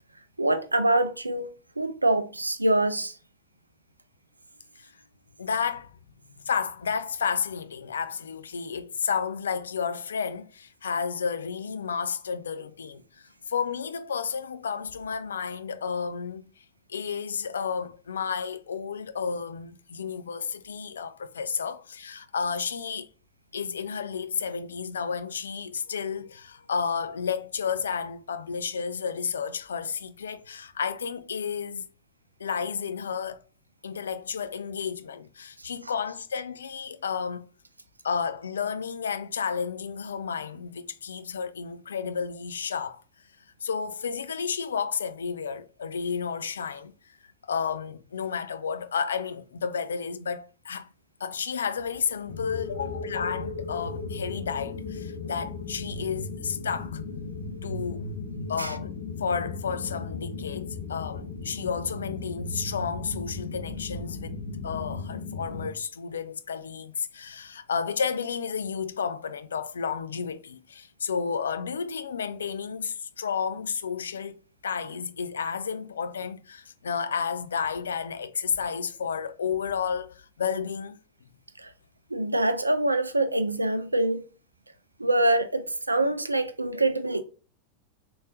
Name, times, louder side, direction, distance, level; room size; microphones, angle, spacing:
voice 1, 0.4-1.5 1.8-3.1 58.6-58.7 81.6-81.7 82.1-84.2 85.0-87.2, right 2 dB, 85° right, 0.4 m, -25 dB
voice 2, 5.4-6.0 6.5-16.5 16.9-23.1 23.5-31.9 32.4-33.4 33.8-37.5 38.0-43.0 43.6-46.9 47.5-50.9 51.2-57.0 57.6-58.1 58.5-58.9 59.2-74.3 74.6-81.0, left 6 dB, 70° left, 0.3 m, -32 dB
sound 1, 52.2-65.7, left 3 dB, 50° left, 1.0 m, -36 dB
3.8 x 3.7 x 2.5 m
figure-of-eight pair, 90°, 0 cm